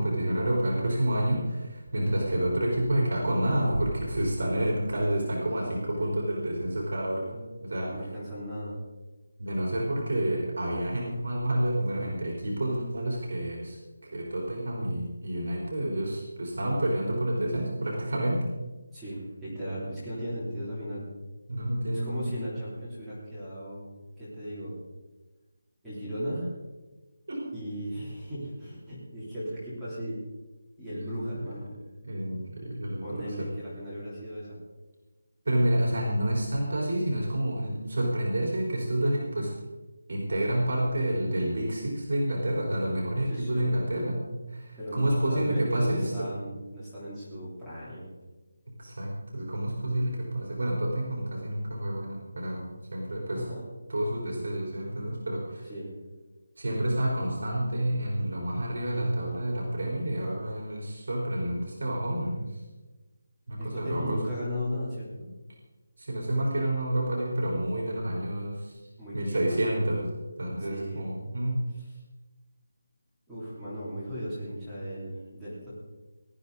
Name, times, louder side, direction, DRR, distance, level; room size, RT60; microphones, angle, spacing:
voice 1, 0.0-7.9 9.4-13.8 14.1-18.4 21.5-22.4 27.3-27.5 30.9-31.2 32.0-33.5 35.5-39.5 40.1-46.3 48.8-53.4 53.9-55.6 56.6-62.5 63.5-64.2 66.0-68.7 69.1-70.1 70.4-71.7, right 1 dB, 60° right, -3 dB, 4.2 m, -29 dB
voice 2, 4.4-4.8 7.9-8.8 18.9-21.1 21.9-23.9 24.2-24.7 25.8-26.5 27.5-30.2 30.8-31.7 33.0-34.6 43.3-43.8 44.8-48.1 53.3-53.6 55.7-55.9 63.6-65.3 69.0-69.7 70.6-71.0 71.7-72.0 73.3-75.7, equal, ahead, -15 dB, 3.4 m, -36 dB
18.5 x 12.5 x 4.1 m, 1.2 s
figure-of-eight pair, 175°, 0 cm